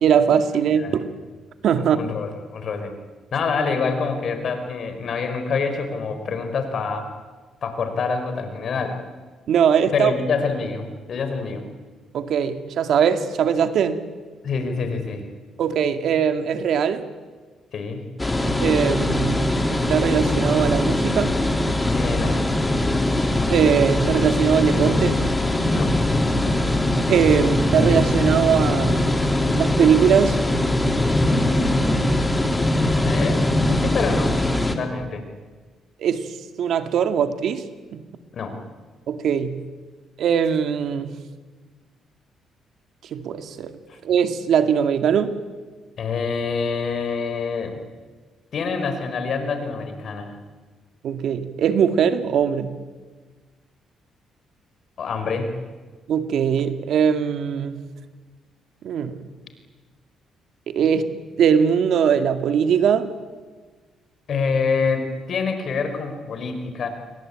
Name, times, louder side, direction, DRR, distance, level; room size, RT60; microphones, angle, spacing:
voice 1, 0.0-1.1 1.6-2.0 9.5-10.1 12.1-14.0 15.6-17.0 18.6-19.5 19.7-21.3 23.5-25.2 27.1-29.0 29.5-30.4 36.0-36.3 36.6-37.6 37.9-38.0 39.1-39.6 40.2-41.1 43.1-43.7 44.0-45.3 51.0-52.7 56.1-57.8 58.8-59.2 60.7-61.0 61.4-63.1, right 7 dB, 70° right, 9 dB, 2.2 m, -20 dB
voice 2, 0.7-1.0 1.8-2.9 3.3-7.1 7.6-9.0 9.9-11.7 14.4-15.3 17.7-18.0 21.9-22.4 25.7-25.9 31.2-31.9 33.0-34.4 34.7-35.2 38.3-38.6 43.9-44.0 46.0-47.9 48.5-50.4 55.0-55.5 64.3-66.9, left 5 dB, 55° left, 7 dB, 5.2 m, -26 dB
sound 1, 18.2-34.8, left 1 dB, 15° left, 3.1 m, -21 dB
29.0 x 23.0 x 9.0 m, 1.4 s
cardioid pair, 90°, 0 cm